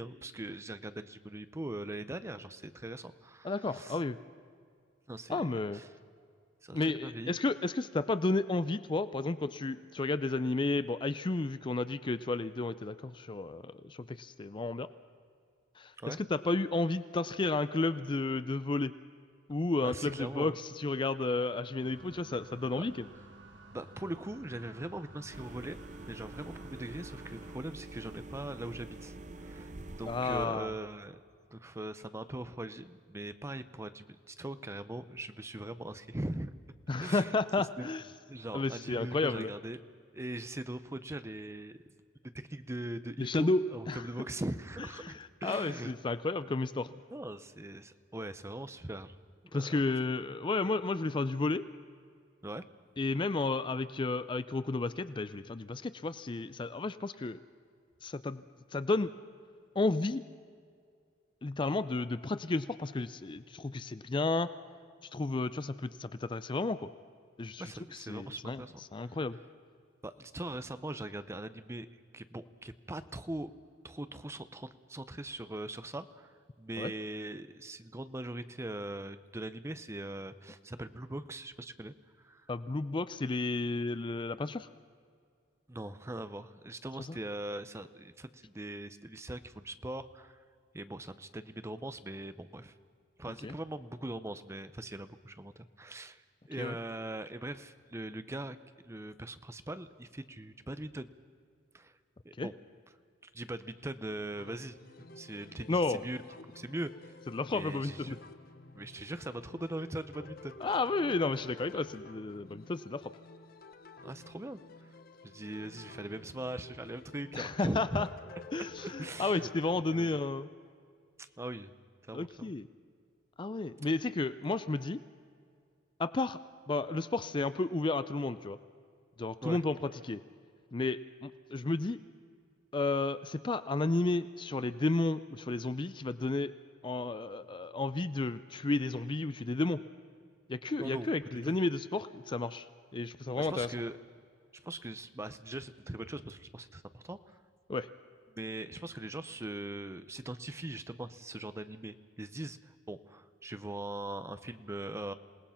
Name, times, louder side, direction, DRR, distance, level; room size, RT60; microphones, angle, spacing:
voice 1, 0.0-4.0 5.1-5.9 6.6-7.3 16.0-16.2 19.8-20.6 23.7-25.8 26.1-31.2 31.5-36.5 37.0-37.4 37.8-37.9 38.3-39.8 40.1-41.8 42.2-45.9 47.1-49.1 49.5-49.9 52.4-52.6 57.2-57.3 67.6-69.2 70.0-71.9 72.1-73.5 73.8-82.5 85.7-90.4 90.7-92.7 93.2-98.6 98.8-101.1 101.7-101.9 102.2-102.5 103.2-104.8 105.1-107.2 107.5-108.2 108.7-110.8 111.7-111.8 114.0-114.9 115.2-118.0 118.5-119.5 119.9-120.2 121.2-121.7 122.0-122.5 129.4-129.6 140.8-141.6 143.4-144.0 144.5-147.4 148.3-155.1, right 1 dB, 15° right, 12 dB, 0.7 m, -41 dB
voice 2, 3.4-4.2 5.3-5.8 6.7-14.9 15.8-18.9 19.5-23.1 30.1-30.7 36.9-38.0 38.5-39.5 43.2-44.0 45.0-47.0 49.5-51.7 53.0-57.4 58.0-58.4 58.7-59.1 59.8-60.2 61.4-64.5 65.1-66.8 67.4-68.6 68.9-69.4 76.8-76.9 82.5-84.7 93.4-93.5 96.6-96.8 102.4-102.5 105.7-106.0 107.3-108.2 110.6-113.1 117.3-118.1 118.5-120.5 122.1-122.7 123.4-125.0 126.0-126.4 126.7-128.6 129.2-129.8 130.0-130.2 130.7-132.0 132.7-136.5 136.8-139.8 140.5-142.7 142.9-143.7 147.7-147.9, left 3 dB, 25° left, 14 dB, 0.4 m, -32 dB
sound 1, 21.8-27.6, right 2 dB, 70° right, 1.9 m, -53 dB
sound 2, 25.3-30.5, right 2 dB, 40° right, 0.9 m, -46 dB
sound 3, 104.4-119.7, left 3 dB, 55° left, 1.1 m, -52 dB
27.5 x 18.5 x 5.8 m, 2.2 s
head